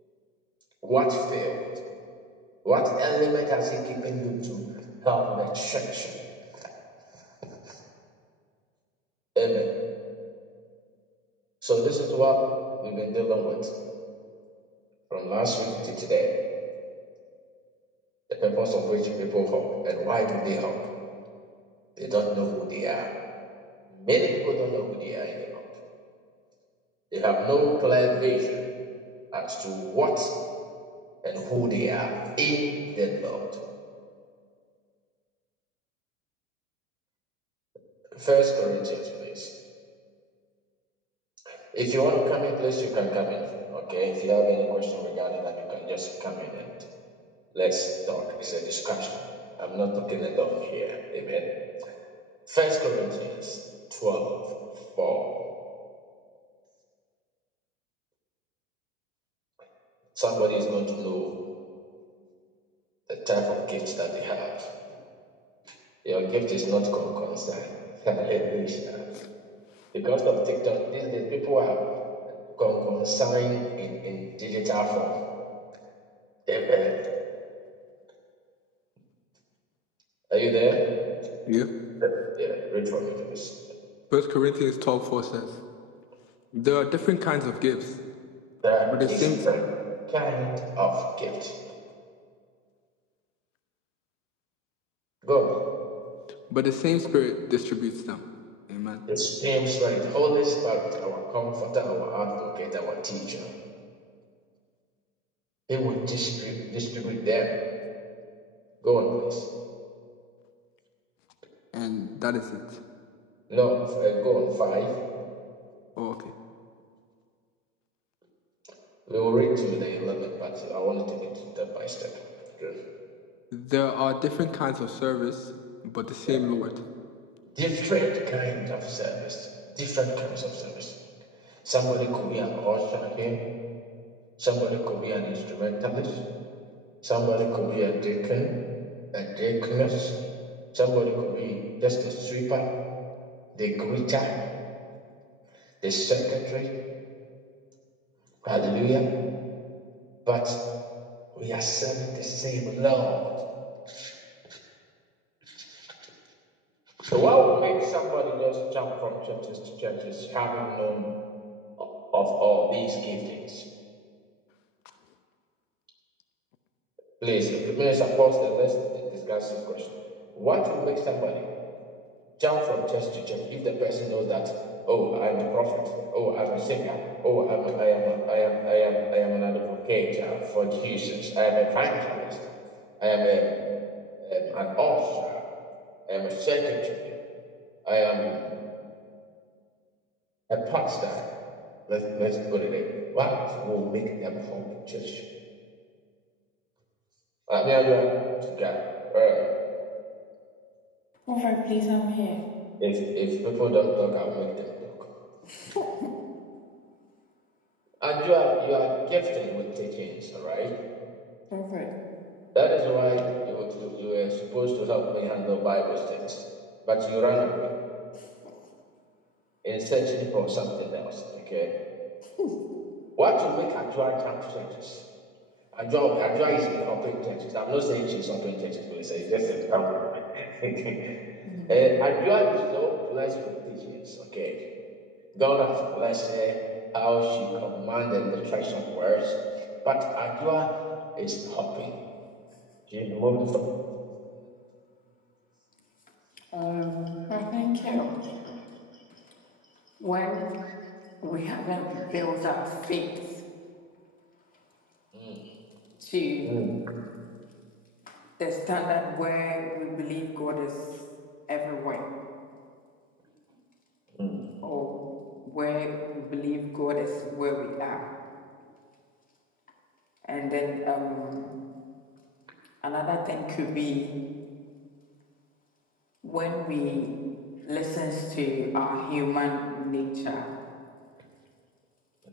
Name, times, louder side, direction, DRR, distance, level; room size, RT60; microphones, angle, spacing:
voice 1, 0.8-1.7 2.6-4.6 5.0-6.1 7.7-7.8 9.3-9.7 11.6-12.4 12.8-13.7 15.1-16.3 18.4-20.8 22.0-23.1 23.9-25.6 27.1-28.7 29.3-30.3 31.2-32.1 32.4-33.4 38.1-39.5 41.4-43.4 43.7-46.6 47.5-49.2 49.6-51.5 51.8-51.9 52.5-53.6 53.9-54.4 55.0-55.3 60.2-61.3 63.1-64.7 66.0-67.7 68.0-69.0 69.9-71.7 72.6-75.2 76.5-77.0 80.3-80.8 82.0-82.1 82.4-83.5 88.6-89.6 90.1-91.5 95.2-95.5 99.1-103.5 105.7-107.6 108.8-109.5 113.5-114.9 119.1-122.1 122.6-122.8 126.3-126.4 127.6-129.5 129.8-130.9 131.6-133.4 134.4-136.2 137.0-138.5 139.1-140.1 140.7-142.7 143.5-144.3 145.8-146.7 148.4-149.0 150.3-150.6 151.4-153.3 153.9-154.1 154.5-154.6 155.5-155.9 157.0-161.1 161.8-163.6 167.2-169.9 170.4-171.4 172.4-174.4 174.9-175.8 176.1-182.4 183.0-183.6 184.2-185.4 186.1-187.0 187.8-188.5 190.5-191.2 191.9-192.9 193.1-195.2 197.5-198.1 198.6-198.8 199.1-199.5 202.8-204.9 208.0-210.7 212.5-216.4 216.9-217.7 219.6-221.7 223.2-225.0 225.7-231.2 231.7-234.5 235.3-236.5 236.9-240.7 241.2-241.9 242.9-243.5 251.9-252.0 255.1-255.4 256.4-256.7 264.2-264.4, right 2 dB, 10° right, 0 dB, 3.2 m, -26 dB
voice 2, 84.1-85.6 86.5-88.0 88.9-89.4 96.5-98.2 98.7-99.0 111.7-112.8 116.0-116.2 123.5-125.5 125.8-126.7, left 11 dB, 70° left, 10 dB, 0.8 m, -26 dB
voice 3, 201.3-202.4 205.4-206.1 211.5-211.9 218.1-218.7 222.4-222.6 229.1-229.2 231.4-231.8 246.5-248.6 249.1-249.2 250.0-250.5 251.2-253.4 255.4-255.6 256.0-256.5 258.1-261.0 261.5-262.1 264.6-265.0 265.5-268.1 270.3-271.5 272.8-274.1 276.2-277.1 277.6-280.5, left 3 dB, 20° left, 1 dB, 1.9 m, -30 dB
16.0 x 6.4 x 9.6 m, 2.1 s
hypercardioid pair, 90°, 39 cm